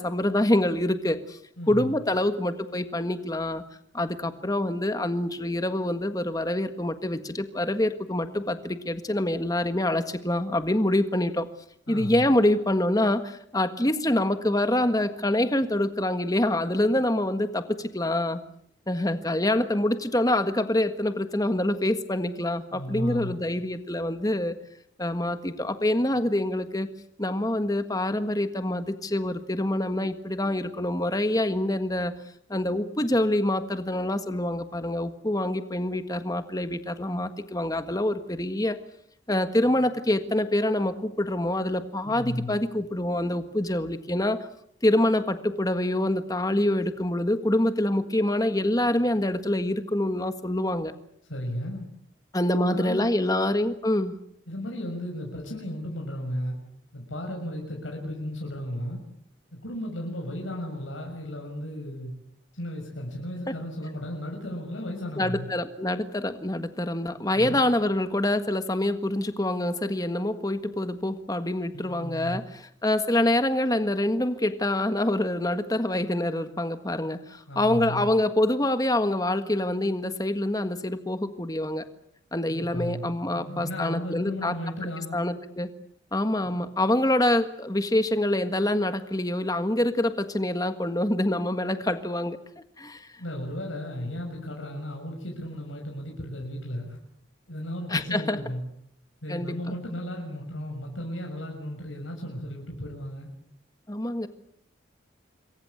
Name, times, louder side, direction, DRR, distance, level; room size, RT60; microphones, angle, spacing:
voice 1, 0.0-1.4 1.7-3.6 3.9-11.5 11.9-18.4 18.9-24.6 25.0-26.9 27.2-32.1 32.5-38.8 39.3-44.5 44.8-50.9 52.3-54.2 63.5-63.6 65.2-81.9 82.3-84.6 85.1-85.7 86.1-93.1 97.9-98.4 99.3-99.7 103.9-104.3, left 1 dB, 20° left, 9 dB, 1.6 m, -26 dB
voice 2, 1.6-1.9 11.9-12.2 22.7-23.3 42.0-42.6 51.3-51.9 52.6-53.1 54.5-56.6 56.9-59.0 59.5-62.1 62.5-65.5 67.3-67.6 71.7-72.4 77.5-78.1 82.5-85.2 93.2-97.0 97.5-98.6 99.2-103.3, left 1 dB, 85° left, 1 dB, 6.5 m, -35 dB
27.0 x 22.5 x 8.4 m, 0.71 s
head